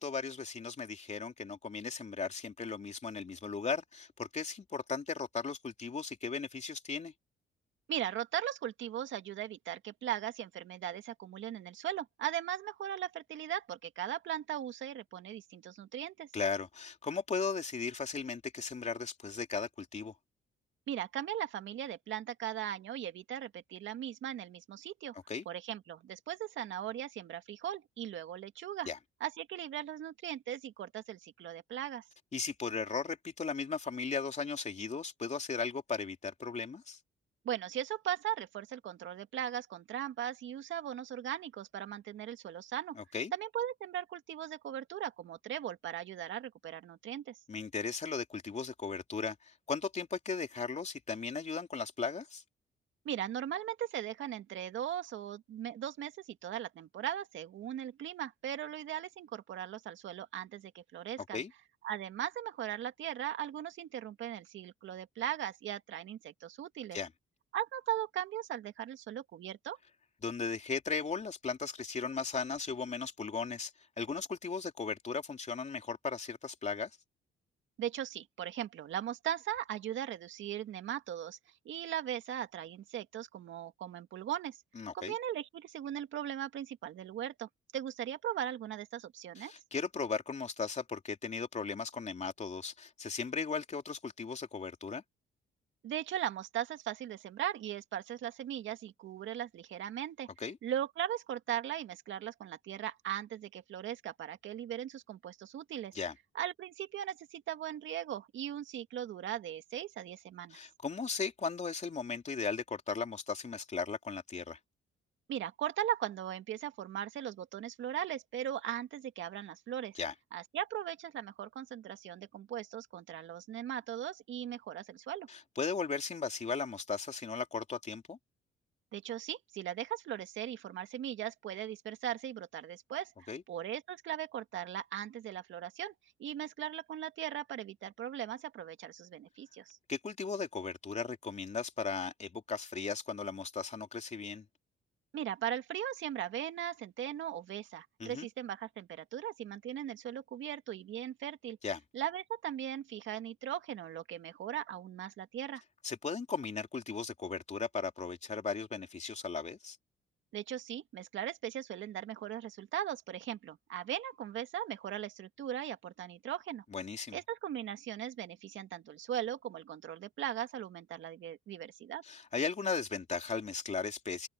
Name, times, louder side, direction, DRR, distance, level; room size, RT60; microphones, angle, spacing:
voice 1, 0.0-7.1 16.3-20.1 25.3-25.4 28.8-29.0 32.3-37.0 42.9-43.3 47.5-52.4 61.3-61.5 66.9-67.1 70.2-73.7 74.0-76.9 84.7-85.1 89.3-95.0 100.4-100.6 105.9-106.1 110.5-114.6 119.9-120.1 125.3-128.2 133.3-133.4 139.9-144.4 148.0-148.3 151.6-151.8 155.8-159.8 166.7-167.2 172.0-174.3, left 5 dB, 35° left, 3.2 m, -37 dB
voice 2, 7.9-16.3 20.9-25.1 25.5-28.9 29.2-32.0 37.4-43.0 43.3-47.4 53.1-56.1 56.4-61.4 61.8-67.0 67.5-69.8 77.8-81.4 81.7-84.6 84.9-89.5 95.8-100.3 100.6-105.9 106.3-110.6 115.3-119.9 120.3-125.3 128.9-135.9 136.2-139.8 145.1-151.6 151.9-155.6 160.3-166.6 167.1-172.0, right 11 dB, 75° right, 2.2 m, -38 dB
open air
cardioid pair, 90°, 20 cm